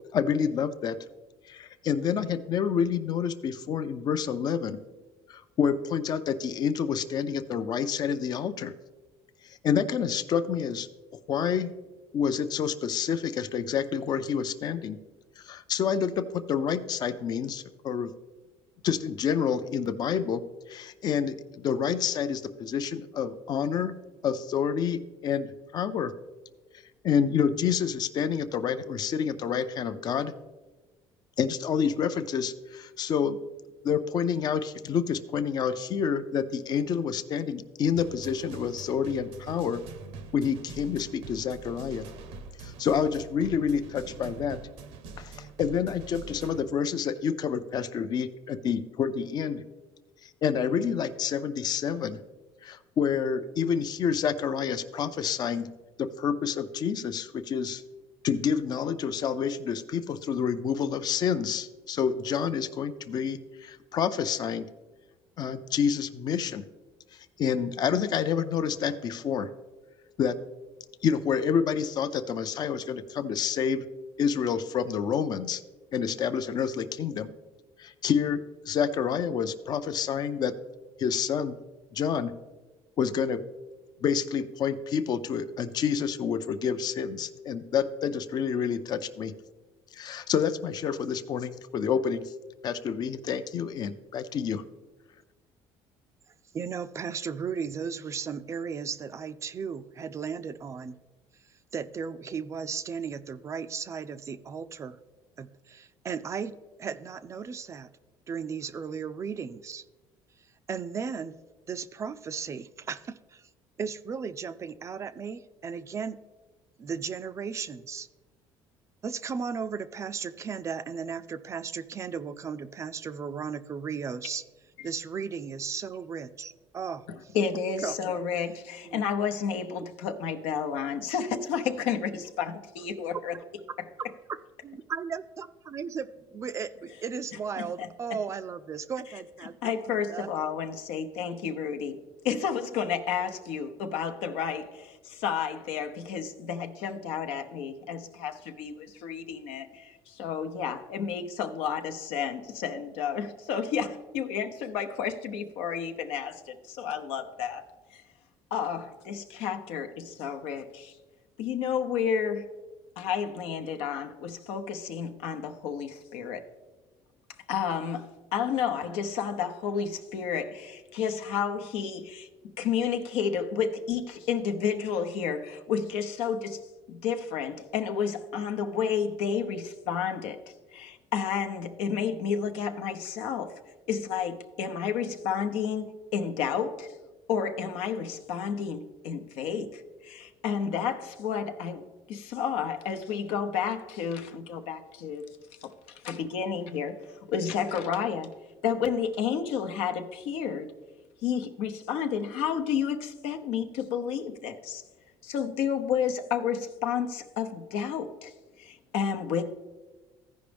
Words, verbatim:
I really loved that. And then I had never really noticed before in verse eleven, where it points out that the angel was standing at the right side of the altar. And that kind of struck me as, why was it so specific as to exactly where he was standing? So I looked up what the right side means, or just in general in the Bible. And the right side is the position of honor, authority, and power. And, you know, Jesus is standing at the right, or sitting at the right hand of God, and just all these references. So they're pointing out, Luke is pointing out here that the angel was standing in the position of authority and power when he came to speak to Zechariah. So I was just really, really touched by that. And then I jumped to some of the verses that you covered, Pastor V, at the toward the end. And I really liked seventy-seven, where even here Zechariah is prophesying the purpose of Jesus, which is to give knowledge of salvation to his people through the removal of sins. So John is going to be prophesying uh, Jesus' mission. And I don't think I'd ever noticed that before, that, you know, where everybody thought that the Messiah was going to come to save Israel from the Romans and establish an earthly kingdom. Here, Zechariah was prophesying that his son, John, was going to basically point people to a, a Jesus who would forgive sins. And that, that just really, really touched me. So that's my share for this morning, for the opening. Pastor V, thank you, and back to you. You know, Pastor Rudy, those were some areas that I too had landed on, that there he was standing at the right side of the altar. And I had not noticed that during these earlier readings. And then this prophecy is really jumping out at me. And again, the generations. Let's come on over to Pastor Kenda, and then after Pastor Kenda, we'll come to Pastor Veronica Rios. This reading is so rich. Oh, it is go. so rich. And I wasn't able to put my bell on, so that's why I couldn't respond to you earlier. I know sometimes it, it, it is wild. Oh, I love this. Go ahead, Pastor. I first of all want to say thank you, Rudy. Because I was going to ask you about the right side there, because that jumped out at me as Pastor V was reading it. So yeah, it makes a lot of sense. And uh, so yeah, you answered my question before I even asked it. So I love that. Uh, this chapter is so rich. But you know where I landed on was focusing on the Holy Spirit. Um, I don't know, I just saw the Holy Spirit, just how he communicated with each individual here was just so dis- different, and it was on the way they responded. And it made me look at myself. It's like, am I responding in doubt, or am I responding in faith? And that's what I saw as we go back to, we go back to the beginning here with Zechariah, that when the angel had appeared, he responded, how do you expect me to believe this? So there was a response of doubt. And with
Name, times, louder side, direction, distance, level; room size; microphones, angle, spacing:
voice 1, 0.1-1.0 1.5-4.8 5.3-8.7 9.4-10.9 11.1-11.7 12.1-15.0 15.4-18.1 18.8-20.4 20.7-24.0 24.2-26.1 27.0-30.3 31.4-33.4 33.8-39.8 40.3-42.1 42.6-44.6 45.2-49.6 50.2-52.2 52.6-55.7 56.0-57.8 58.2-64.7 65.4-66.6 67.4-69.5 70.2-70.4 71.0-73.8 74.2-75.6 75.9-77.3 77.8-80.6 81.0-81.6 81.9-82.3 83.0-83.4 84.0-89.3 89.9-92.3 92.6-94.6, left 7 dB, 45° left, 0.5 m, -28 dB
sound 1, 38.0-46.7, right 4 dB, 85° right, 0.8 m, -44 dB
voice 2, 96.5-101.0 101.7-105.0 105.4-107.9 108.3-109.8 110.7-111.4 111.7-113.5 113.8-116.2 116.8-118.1 119.0-124.4 124.8-127.0 127.8-128.0 128.8-129.0 134.3-139.5 139.9-140.3, right 6 dB, 30° right, 0.4 m, -35 dB
voice 3, 127.3-133.3 137.6-137.9 139.6-142.0 142.2-157.6 157.9-158.0 158.5-160.9 161.4-162.5 163.0-166.4 167.5-168.1 168.3-172.3 172.6-176.6 176.9-180.4 180.7-183.6 183.9-186.9 187.3-195.2 195.6-198.3 198.6-200.7 201.2-204.8 205.2-208.3 208.6-209.5, left 7 dB, 85° left, 0.8 m, -31 dB
15.0 x 5.2 x 3.4 m
cardioid pair, 130°, 10 cm